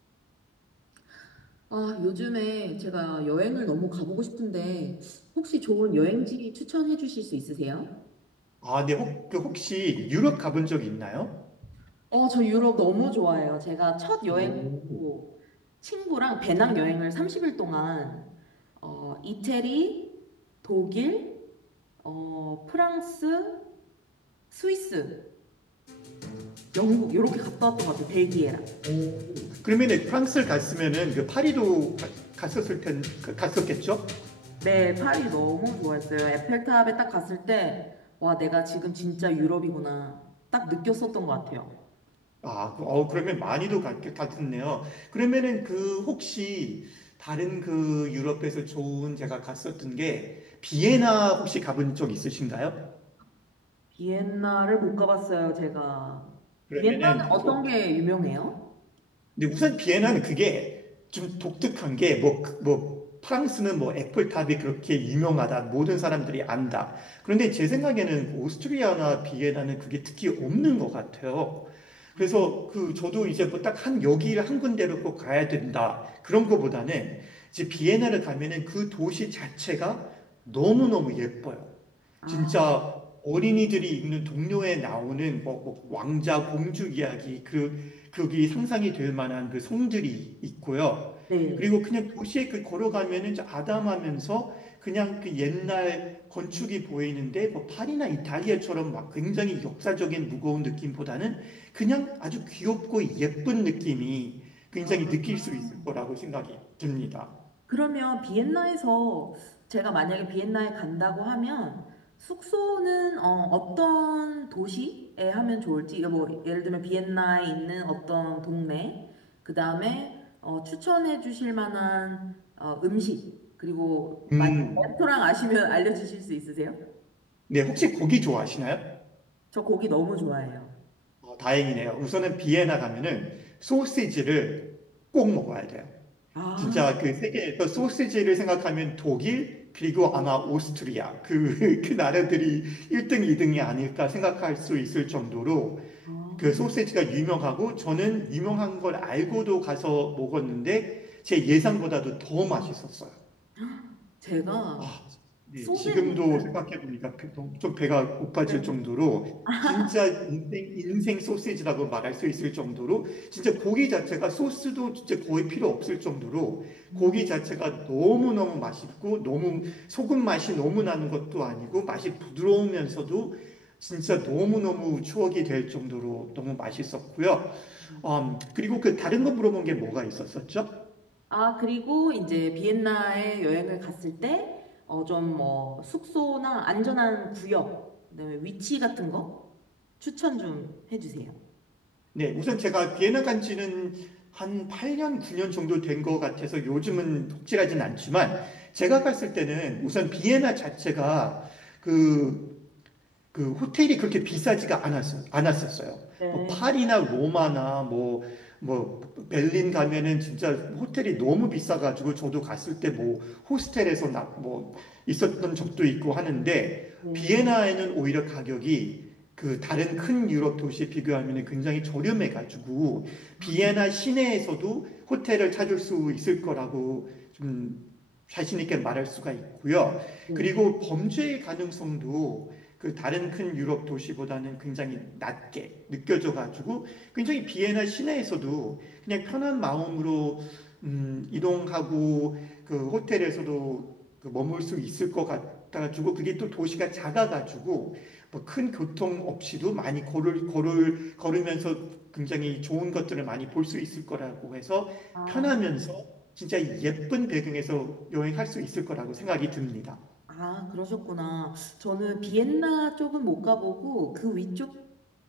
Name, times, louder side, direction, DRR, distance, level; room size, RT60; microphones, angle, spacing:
voice 1, 1.7-7.9 12.1-14.5 14.9-15.2 15.8-18.2 18.8-19.9 20.6-21.3 22.0-23.5 24.6-25.1 26.7-28.7 34.6-37.8 38.2-40.2 40.5-41.6 54.0-56.3 56.8-58.5 72.2-72.4 82.2-82.5 91.3-91.6 104.8-105.0 105.6-105.9 107.7-109.3 109.7-111.8 112.2-118.9 119.4-120.1 120.4-122.2 122.6-123.2 123.6-126.7 129.5-130.7 136.3-136.8 146.1-146.6 153.6-153.9 154.2-154.9 155.6-156.4 158.5-158.6 159.5-159.9 166.9-167.2 177.9-178.1 181.3-184.5 184.9-187.7 188.1-189.3 190.0-191.3 206.2-206.6 217.0-217.4 223.4-223.7 230.3-230.5 255.1-255.6 260.3-264.7, right 2 dB, 85° right, 3 dB, 3.4 m, -27 dB
voice 2, 8.6-11.3 14.3-15.0 28.8-32.1 32.4-34.0 42.4-50.3 50.6-52.8 56.7-57.5 59.4-60.7 61.1-62.9 63.2-71.6 71.8-80.0 80.5-81.7 82.3-82.9 83.2-87.7 88.1-91.0 91.6-94.5 94.8-96.0 96.3-104.4 104.7-107.3 124.3-124.8 127.5-128.8 131.2-133.3 133.6-134.6 135.1-135.9 136.6-139.5 139.7-145.7 146.4-150.9 151.2-153.1 154.8-155.0 155.5-159.2 159.7-166.6 167.0-173.3 173.8-180.7 192.1-193.9 194.3-202.4 203.3-206.0 206.3-208.9 209.2-216.7 217.1-218.9 219.4-227.0 227.4-227.8 228.3-232.4 232.8-238.7 239.1-242.4 242.7-243.9 244.2-245.4 245.7-251.8 252.1-255.0 255.3-256.0 256.4-260.0, equal, 5° right, 1 dB, 3.2 m, -27 dB
sound 1, 25.9-36.4, left 2 dB, 55° left, 4.3 m, -41 dB
27.5 x 27.0 x 3.8 m, 0.72 s
head